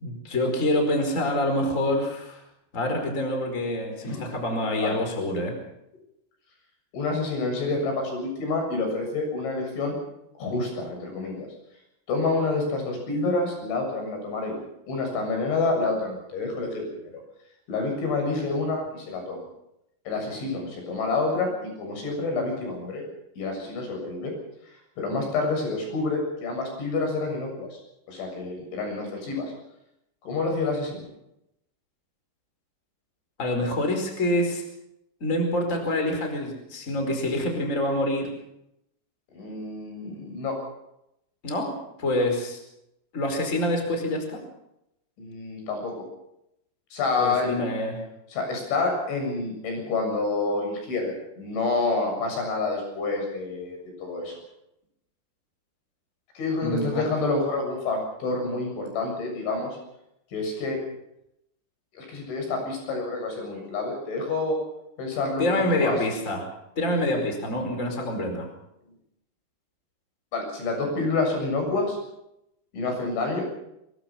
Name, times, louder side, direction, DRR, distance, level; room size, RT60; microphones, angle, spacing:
voice 1, 0.0-2.4 2.7-5.6 33.4-34.6 35.2-38.3 41.4-41.7 42.0-42.6 43.1-44.4 47.2-48.0 56.6-57.0 65.4-66.4 66.8-68.5, left 1 dB, 15° left, 4 dB, 4.7 m, -26 dB
voice 2, 6.9-10.0 10.4-11.5 12.1-17.2 17.7-19.5 20.1-23.1 23.4-24.3 25.0-27.8 28.1-29.5 30.2-31.1 39.3-40.6 42.1-42.2 45.2-46.0 46.9-47.6 48.3-54.3 56.4-59.7 60.3-60.8 61.9-64.6 65.0-66.0 66.9-67.1 70.3-72.0 72.7-73.4, left 3 dB, 75° left, 3 dB, 9.7 m, -28 dB
24.0 x 22.0 x 5.9 m, 0.81 s
omnidirectional pair, 5.4 m